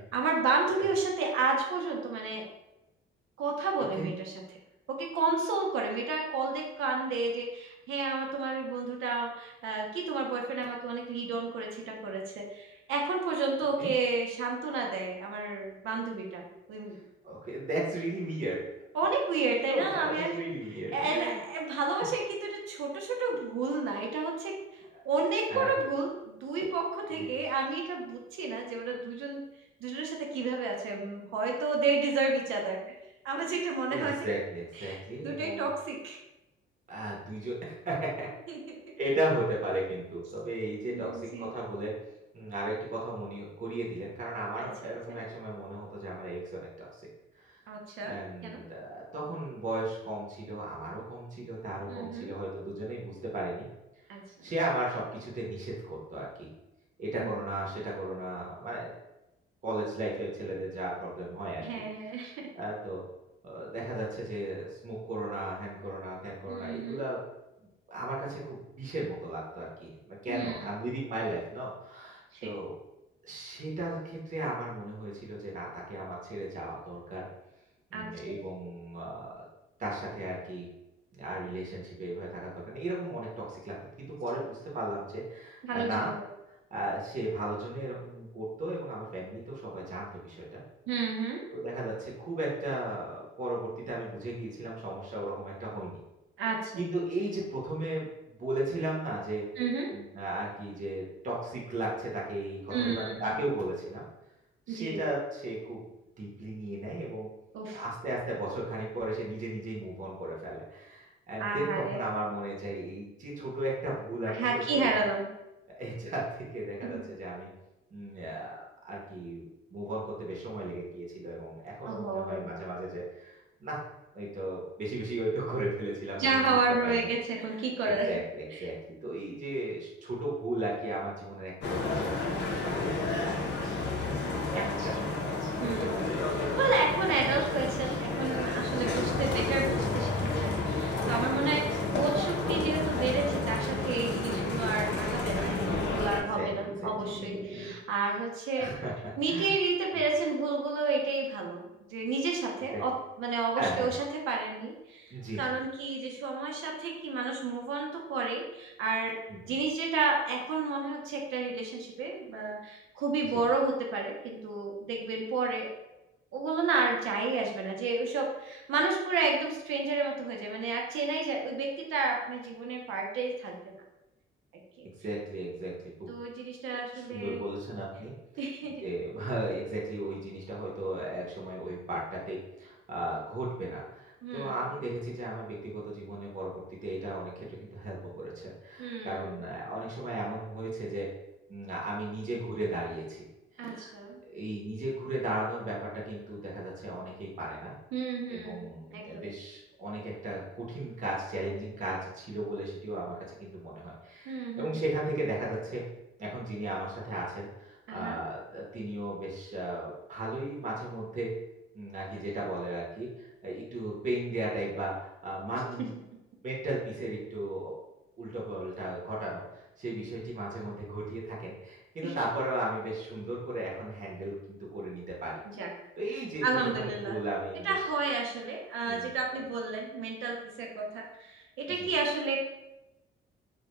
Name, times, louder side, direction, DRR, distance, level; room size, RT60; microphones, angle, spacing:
voice 1, 0.1-2.4 3.4-4.3 4.9-17.0 18.9-20.5 20.9-29.4 29.8-32.8 33.2-34.1 34.8-36.2 40.9-41.5 44.6-45.3 47.7-48.6 51.9-52.3 54.1-54.2 57.2-57.4 61.6-62.5 66.5-67.0 70.3-70.6 72.3-72.5 77.9-78.1 85.6-86.1 90.9-91.4 96.4-96.8 99.6-99.9 102.7-103.3 104.7-105.0 107.5-107.8 111.4-112.0 114.3-115.3 116.8-117.0 121.9-122.4 126.2-128.2 128.5-128.6 134.5-134.7 135.6-148.7 149.2-152.9 153.2-154.0 154.3-159.2 159.4-165.7 166.3-173.6 174.8-174.9 176.1-177.4 178.4-178.8 184.2-184.7 188.8-189.4 193.6-194.2 197.9-198.6 198.9-199.3 204.3-204.8 207.9-208.2 222.0-222.1 225.6-225.7 226.4-227.2 227.6-232.4, right 4 dB, 85° right, 0 dB, 0.5 m, -31 dB
voice 2, 16.9-18.6 19.6-21.4 25.5-25.7 27.1-27.3 33.9-35.7 36.9-38.3 39.0-41.9 42.3-47.0 47.4-47.6 48.0-53.7 54.1-56.5 57.0-58.9 59.6-61.8 62.1-62.3 62.6-63.0 63.4-67.2 67.6-72.7 73.2-77.3 77.9-79.4 79.8-80.7 81.1-86.1 86.7-90.6 91.5-96.0 96.8-99.4 99.9-104.0 104.7-105.9 106.2-107.3 107.7-115.0 115.8-117.5 117.9-119.4 119.7-123.8 124.1-127.1 127.4-136.6 138.7-138.9 141.0-141.4 146.2-146.9 147.5-147.6 148.0-148.2 148.6-148.9 149.3-149.5 152.7-152.8 153.5-153.9 155.1-155.4 159.3-159.6 163.2-163.4 175.0-175.7 176.0-176.1 176.9-178.4 178.8-191.1 191.5-193.3 193.5-193.9 194.3-197.7 198.3-205.9 206.2-211.3 211.7-215.9 216.4-217.8 218.2-225.4 226.0-226.4 227.0-227.8 228.9-229.1 231.7-231.9, right 1 dB, 40° right, -3 dB, 0.7 m, -36 dB
sound 1, 131.6-146.2, left 3 dB, 65° left, 0.5 m, -31 dB
sound 2, 138.2-147.7, left 1 dB, 5° left, 0.6 m, -42 dB
2.2 x 2.1 x 2.9 m, 0.95 s
cardioid pair, 90°, 20 cm